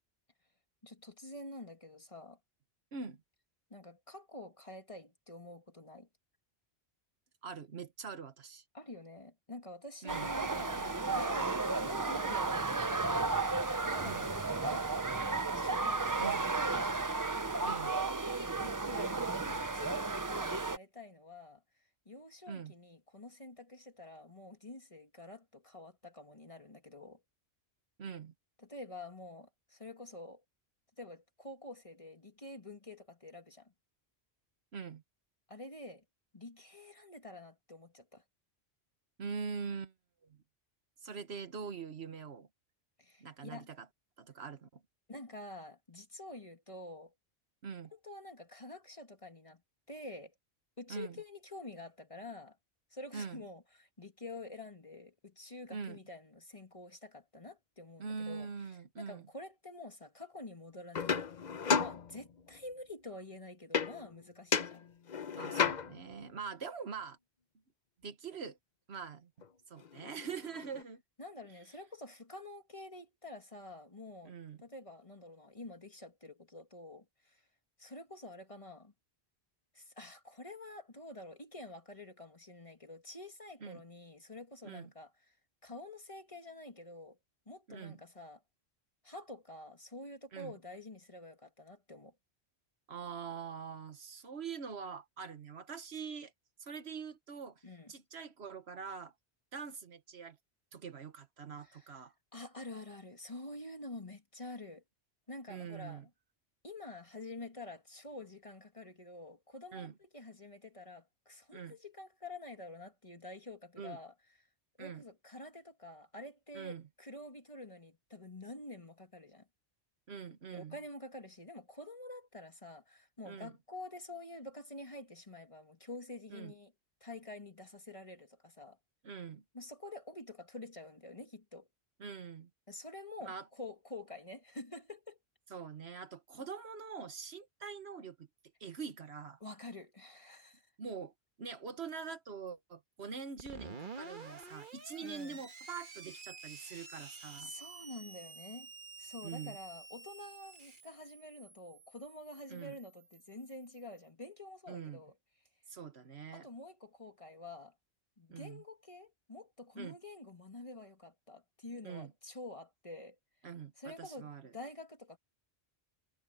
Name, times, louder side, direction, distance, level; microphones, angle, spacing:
voice 1, 0.8-2.4 3.7-6.1 8.7-16.7 18.2-21.6 22.1-27.2 28.6-30.4 31.0-33.7 35.5-36.0 36.3-38.2 43.0-43.7 45.1-47.1 47.9-49.6 49.9-50.3 50.8-52.6 52.9-58.5 59.0-61.3 61.7-64.8 71.2-74.4 74.6-77.5 77.8-78.9 79.7-85.4 85.6-87.2 87.5-88.4 89.0-92.1 97.6-97.9 101.6-101.9 102.3-104.8 105.3-106.1 106.6-114.1 114.8-119.5 120.5-126.7 127.0-128.8 129.5-131.7 132.7-135.2 139.4-140.7 145.0-145.4 146.7-146.8 147.4-148.7 149.0-155.1 156.3-157.7 158.2-163.2 163.8-165.2, left 2 dB, 30° left, 2.1 m, -48 dB
voice 2, 7.4-8.6 10.0-10.3 14.0-14.3 16.2-16.5 17.6-17.9 22.5-22.7 28.0-28.3 34.7-35.0 39.2-39.9 40.2-40.4 41.0-42.5 43.2-43.9 44.2-44.8 47.6-47.9 50.9-51.2 53.1-53.4 55.7-56.0 58.0-59.3 65.4-67.2 68.0-68.6 68.9-71.0 74.2-74.6 83.6-83.8 84.6-84.9 87.7-88.0 90.3-90.5 92.9-96.3 96.6-97.6 97.9-99.1 99.5-100.4 100.7-102.1 105.5-106.1 109.7-109.9 111.5-111.8 113.8-114.0 114.8-115.0 116.5-116.9 120.1-120.8 123.2-123.5 126.3-126.5 129.0-129.4 132.0-132.5 133.2-133.5 135.5-138.3 138.6-139.4 140.8-141.1 141.4-147.5 149.2-149.6 152.5-152.8 154.7-155.0 155.7-156.5 158.3-158.6 159.8-160.0 161.8-162.1 163.4-164.5, right 6 dB, 75° right, 1.5 m, -44 dB
sound 1, 10.1-20.8, right 3 dB, 20° right, 0.6 m, -33 dB
sound 2, 60.9-62.6 63.7-64.2 64.5-66.2 69.4-69.5 69.8-70.8, left 6 dB, 45° left, 0.9 m, -34 dB
Screech, 143.4-153.8, right 4 dB, 50° right, 1.6 m, -51 dB
omnidirectional pair, 1.1 m